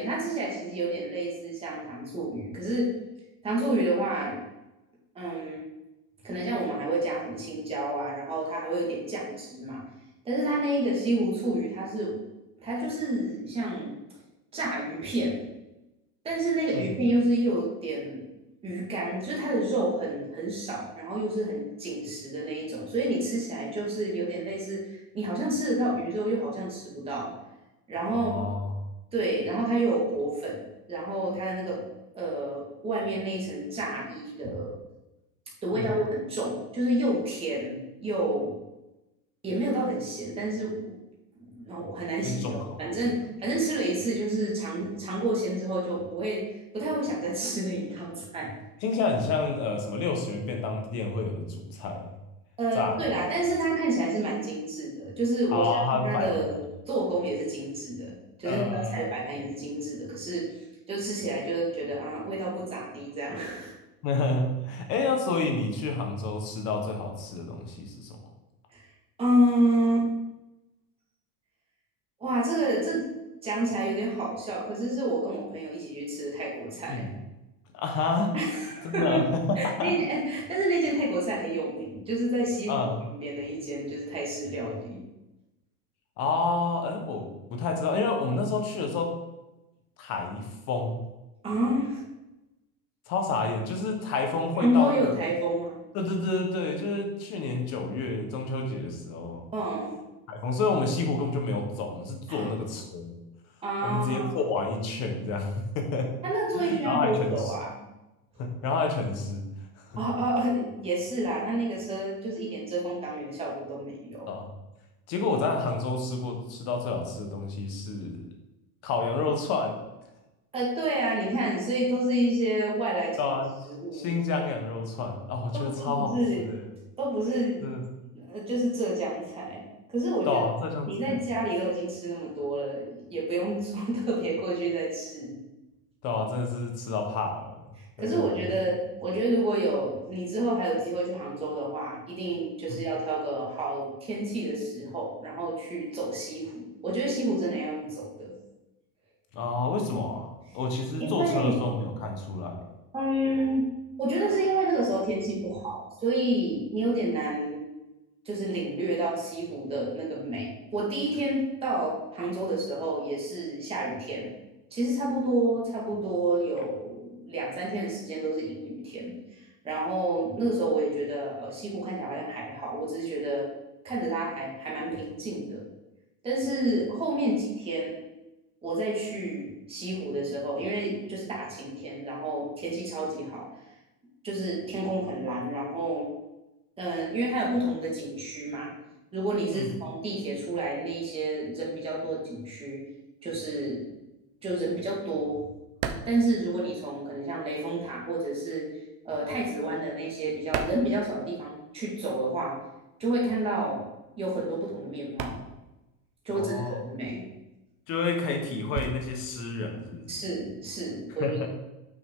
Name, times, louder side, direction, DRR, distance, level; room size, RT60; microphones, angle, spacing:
voice 1, 0.0-2.9 3.4-4.4 5.2-5.6 6.2-9.8 10.3-12.1 12.6-13.9 14.5-15.4 16.2-18.2 18.6-27.3 27.9-28.3 29.1-30.6 30.9-31.8 32.1-34.7 35.6-38.5 39.4-41.0 41.4-46.4 46.7-48.5 52.6-56.6 56.9-60.5 60.9-63.7 68.7-68.9 69.2-70.1 72.2-73.0 73.4-77.0 78.3-79.2 79.6-82.8 83.1-85.0 91.4-92.0 94.6-95.8 99.5-99.9 102.3-102.5 103.6-104.5 106.2-107.7 110.0-114.3 120.5-123.3 123.7-124.1 125.5-126.5 127.0-127.6 128.1-129.6 129.9-130.4 130.9-132.8 133.1-135.4 138.0-148.3 151.0-151.6 152.9-153.7 154.0-157.6 158.3-164.3 164.7-169.4 169.6-173.5 173.8-175.6 176.2-177.9 178.6-183.5 184.2-186.1 186.8-188.7 189.1-192.8 193.2-193.8 194.4-195.4 196.1-198.7 199.1-202.6 203.0-203.8 204.2-205.4 206.3-207.2 210.1-211.5, right 1 dB, 10° right, -4 dB, 1.8 m, -29 dB
voice 2, 28.1-28.7 35.7-35.9 42.2-43.0 48.8-52.0 52.7-53.2 55.5-56.5 58.4-59.1 64.0-68.1 76.9-77.1 77.7-78.3 78.8-79.9 82.7-83.0 86.2-89.2 90.0-91.0 93.1-95.1 95.9-99.5 100.3-103.1 103.8-106.1 106.5-107.5 108.4-109.5 109.9-110.0 114.3-114.5 115.1-118.2 118.8-119.8 123.2-123.5 123.9-126.1 126.5-126.7 127.6-127.8 130.2-131.2 136.0-137.5 138.0-138.5 142.7-142.8 149.3-152.6 189.5-189.7 206.3-206.8 207.9-210.2 211.2-211.5, left 3 dB, 30° left, 4 dB, 1.2 m, -29 dB
sound 1, 194.0-197.3 197.6-201.7 202.0-210.7, right 6 dB, 50° right, 0.8 m, -39 dB
8.3 x 6.1 x 3.7 m, 0.97 s
supercardioid pair, 170°, 47 cm